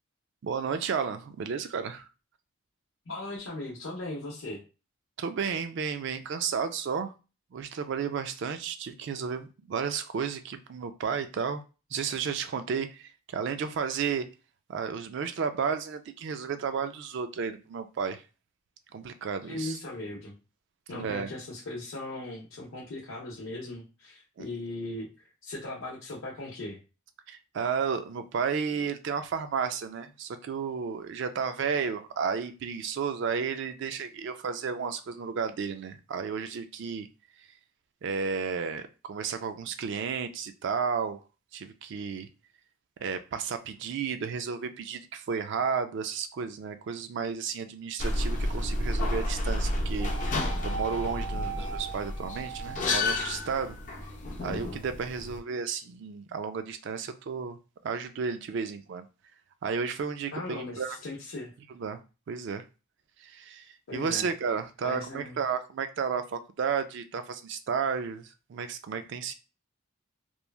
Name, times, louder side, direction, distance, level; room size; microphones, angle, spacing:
voice 1, 0.4-2.0 5.2-7.1 7.5-11.6 11.9-14.3 14.7-18.2 18.9-19.8 20.9-21.3 24.4-24.5 27.3-37.1 38.0-41.2 41.5-42.3 43.0-53.8 54.4-57.6 57.8-59.1 59.6-61.0 61.7-62.0 62.3-62.6 63.2-63.7 63.9-69.3, right 6 dB, 60° right, 0.3 m, -32 dB
voice 2, 3.1-4.6 19.5-20.3 20.9-26.8 60.3-61.5 63.9-64.3 64.8-65.4, left 2 dB, 80° left, 0.6 m, -38 dB
sound 1, 48.0-55.4, left 1 dB, 40° left, 0.4 m, -31 dB
3.0 x 2.2 x 2.3 m
head